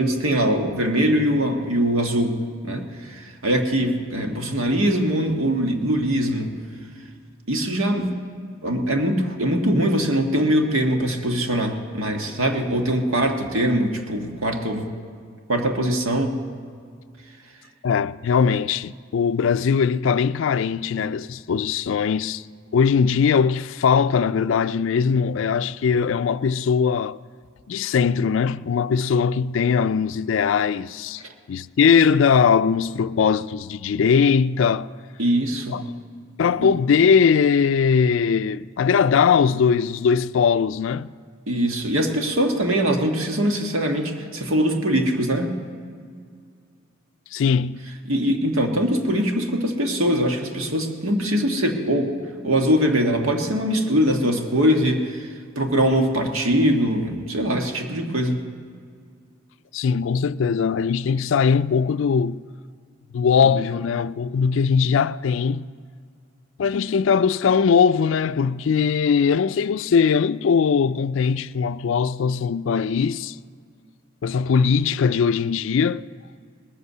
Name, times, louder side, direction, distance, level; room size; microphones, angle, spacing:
voice 1, 0.0-2.4 2.6-6.5 7.5-8.1 8.6-14.9 15.5-16.4 31.2-31.3 35.2-35.8 36.6-36.7 41.5-45.6 48.1-52.1 52.4-58.4, equal, 85° right, 1.5 m, -22 dB
voice 2, 17.8-22.4 22.7-27.2 27.7-31.2 31.5-34.9 35.7-35.8 36.4-41.1 47.3-47.8 59.7-62.4 63.1-65.6 66.6-73.4 74.2-76.1, left 6 dB, 70° left, 0.3 m, -20 dB
19.5 x 8.2 x 6.7 m
head